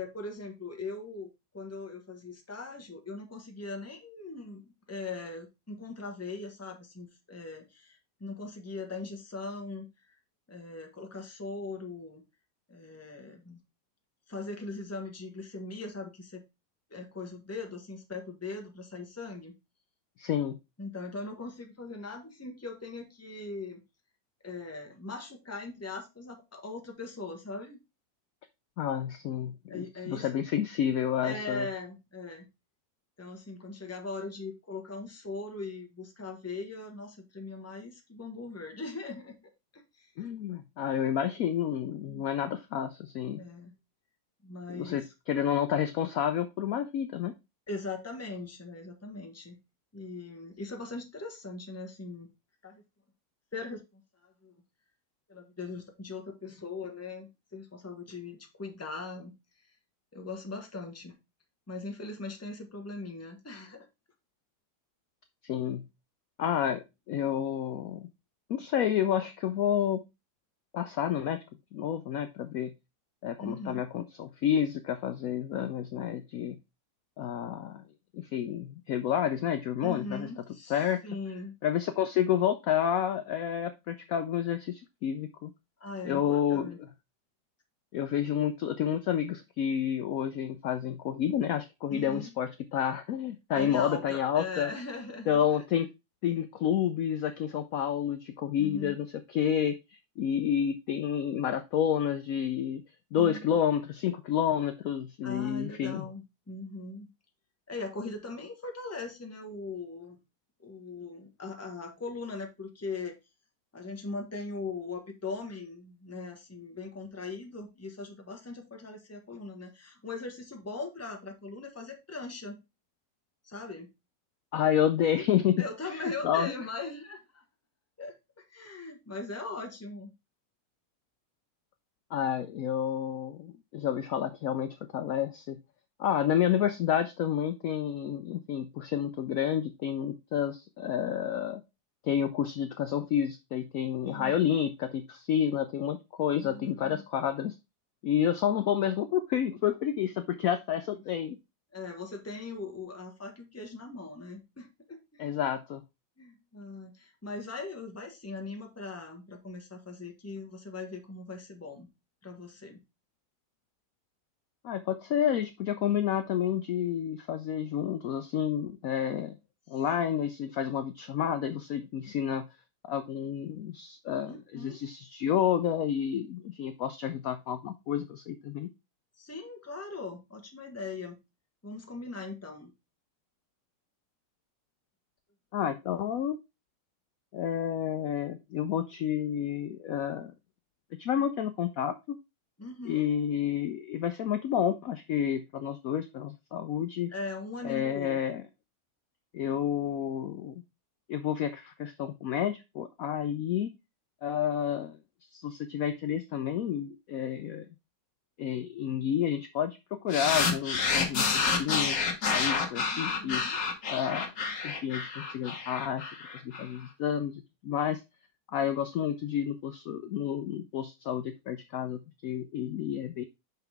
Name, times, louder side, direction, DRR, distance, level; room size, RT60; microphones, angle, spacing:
voice 1, 0.0-4.6 4.9-10.2 10.5-12.2 12.7-13.6 14.3-16.4 16.9-19.5 20.8-23.8 24.4-27.8 29.7-30.3 31.2-32.5 33.2-40.1 42.1-42.2 43.4-43.7 44.4-45.1 47.7-49.6 49.9-52.3 52.6-52.8 53.5-54.5 55.3-59.3 60.1-61.1 61.7-63.9 73.4-73.8 79.8-81.5 85.8-86.8 91.9-92.3 93.5-95.6 98.6-99.0 103.1-103.6 105.2-107.1 107.7-110.2 110.6-113.1 113.7-122.6 123.4-123.9 125.6-127.4 128.0-130.1 144.0-144.4 146.4-147.0 150.9-151.0 151.7-155.2 156.2-161.9 162.2-162.8 174.3-174.8 179.2-181.2 181.6-182.7 192.6-193.1 197.1-198.2 212.9-213.6, left 3 dB, 10° left, 4 dB, 0.9 m, -40 dB
voice 2, 20.2-20.6 28.8-31.7 40.2-43.4 44.7-47.4 65.4-65.9 66.4-68.1 68.5-70.0 70.7-71.4 71.7-72.7 73.2-76.6 77.2-77.8 78.1-80.3 80.7-81.0 81.6-85.5 86.0-86.7 87.9-94.7 95.3-95.9 96.2-102.8 103.1-106.1 124.5-125.7 125.9-126.5 132.1-135.6 136.0-141.6 142.0-147.6 148.0-151.4 155.2-155.8 164.6-169.4 169.7-172.5 172.9-178.7 185.5-186.4 187.3-190.3 191.0-192.0 192.9-197.1 197.6-198.5 199.3-200.5 201.1-203.7 204.2-205.0 205.3-207.7 208.4-213.4 213.9-214.3 214.6-218.0 218.5-223.2, left 9 dB, 75° left, 8 dB, 0.8 m, -30 dB
sound 1, 210.1-216.6, left 5 dB, 55° left, 1.4 m, -29 dB
5.9 x 5.7 x 3.4 m, 0.23 s
omnidirectional pair, 2.0 m